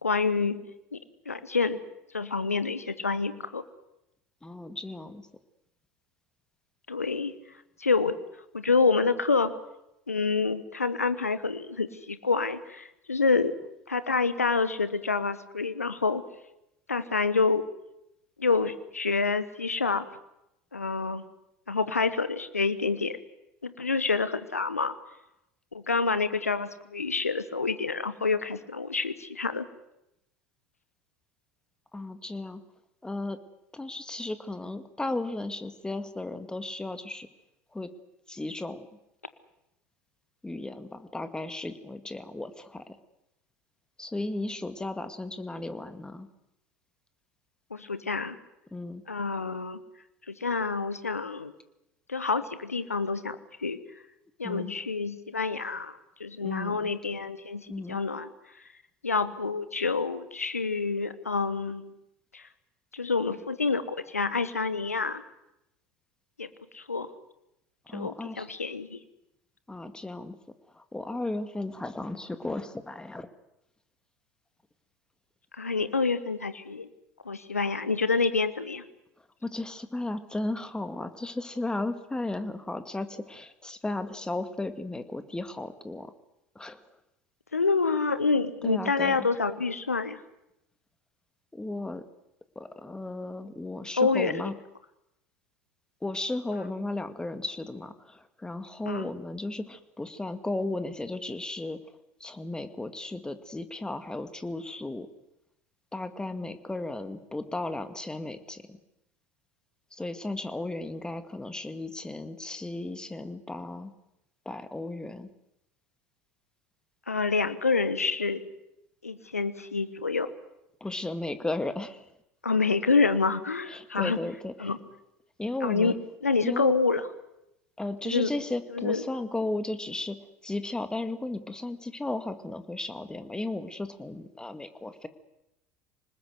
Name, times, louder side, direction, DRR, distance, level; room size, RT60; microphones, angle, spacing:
voice 1, 0.0-0.6 0.9-1.0 1.3-1.8 2.1-3.6 6.9-7.3 7.8-8.2 8.5-9.5 10.1-13.5 13.9-16.2 16.9-17.6 18.4-20.1 20.7-21.2 21.7-23.2 23.6-24.9 25.7-29.7 47.7-48.4 49.1-49.8 50.3-51.5 52.1-53.8 54.4-58.3 59.0-61.9 62.3-62.5 62.9-65.2 66.4-66.5 66.7-67.1 67.9-69.0 75.5-76.9 77.2-78.8 87.5-90.2 94.0-94.3 98.9-99.1 117.1-118.4 119.0-120.3 122.4-124.2 124.6-124.8 125.6-125.9 126.2-127.0 128.0-128.3 128.7-129.0, left 4 dB, 90° left, 13 dB, 1.1 m, -27 dB
voice 2, 4.4-5.3 31.9-32.6 33.0-33.4 33.7-37.3 37.7-37.9 38.3-38.9 40.4-43.0 44.0-46.3 48.7-49.0 54.4-54.7 56.4-56.9 57.7-58.0 67.9-68.5 69.7-70.4 70.7-73.3 79.4-86.1 86.6-86.8 88.6-89.3 91.5-92.0 92.6-94.5 96.0-101.8 102.2-105.1 105.9-108.8 109.9-113.9 114.5-115.3 120.8-122.1 123.7-124.7 125.4-126.0 126.4-126.7 127.8-130.2 130.4-135.1, left 2 dB, 10° left, 9 dB, 2.1 m, -35 dB
26.0 x 20.0 x 8.0 m, 0.85 s
figure-of-eight pair, 70°, 8 cm